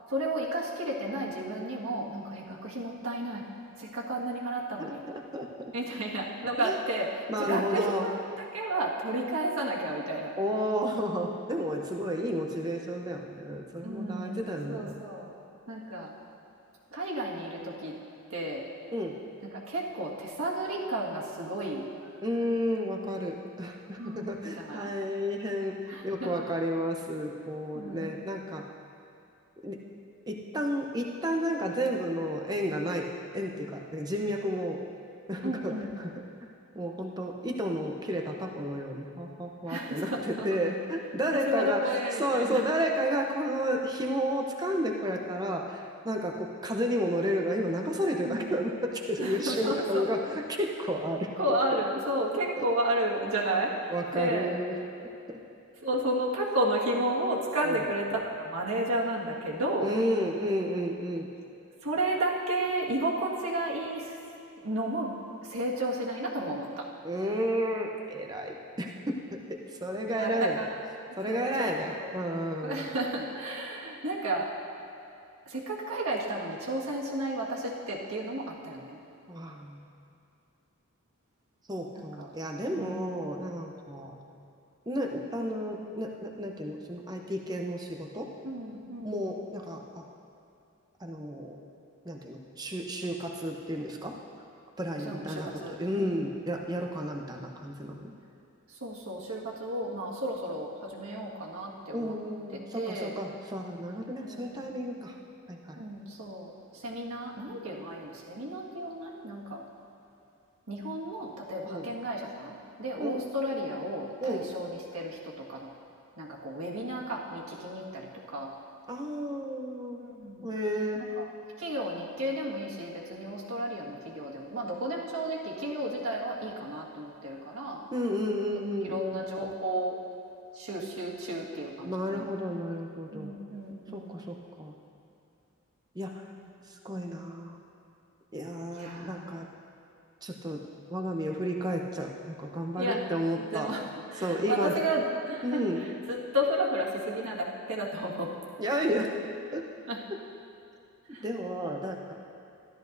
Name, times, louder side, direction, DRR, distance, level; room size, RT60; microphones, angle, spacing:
voice 1, 0.1-3.4 3.8-5.0 5.7-10.3 13.8-14.4 14.7-16.1 16.9-17.9 18.3-18.6 19.7-22.1 24.0-25.0 25.9-26.4 27.7-28.1 35.4-35.8 39.7-40.5 41.2-42.6 48.2-48.6 49.2-50.1 51.4-54.5 55.8-59.9 61.8-64.2 64.6-65.1 65.4-66.8 70.1-70.8 71.3-72.1 72.6-74.5 75.5-79.0 82.0-82.3 82.8-83.1 88.4-89.3 95.1-96.1 98.7-102.1 102.7-103.2 104.2-104.7 105.8-109.6 110.7-115.7 116.2-118.1 118.3-118.5 120.0-120.5 121.2-121.3 121.6-127.8 128.8-130.0 130.5-132.3 133.1-134.1 136.4-136.5 136.9-137.2 138.7-139.4 142.8-143.0 143.4-143.8 144.1-148.3 149.9-150.0 151.1-151.2, right 1 dB, 75° right, -4 dB, 1.7 m, -33 dB
voice 2, 4.8-5.5 6.6-6.8 7.3-8.1 10.4-15.0 18.9-19.2 22.2-28.6 29.6-29.8 30.3-34.8 35.3-36.1 36.7-41.8 42.2-51.3 52.6-52.7 53.9-55.4 57.6-57.8 59.8-61.3 67.0-70.6 71.2-72.9 79.3-79.8 81.7-84.2 84.9-88.3 89.0-90.0 91.0-91.6 92.0-94.1 94.8-95.5 95.8-98.1 101.9-105.1 105.5-105.8 111.7-111.9 113.0-113.2 114.2-114.5 118.9-120.0 120.4-121.0 127.9-129.2 131.8-133.3 133.9-134.7 135.9-136.2 136.7-137.6 138.3-139.5 140.2-140.6 140.9-143.7 144.2-144.7 145.4-145.8 148.6-149.1 149.5-149.7 150.1-150.2 151.2-152.1, equal, 15° right, 2 dB, 0.7 m, -32 dB
14.5 x 12.5 x 2.6 m, 2.6 s
head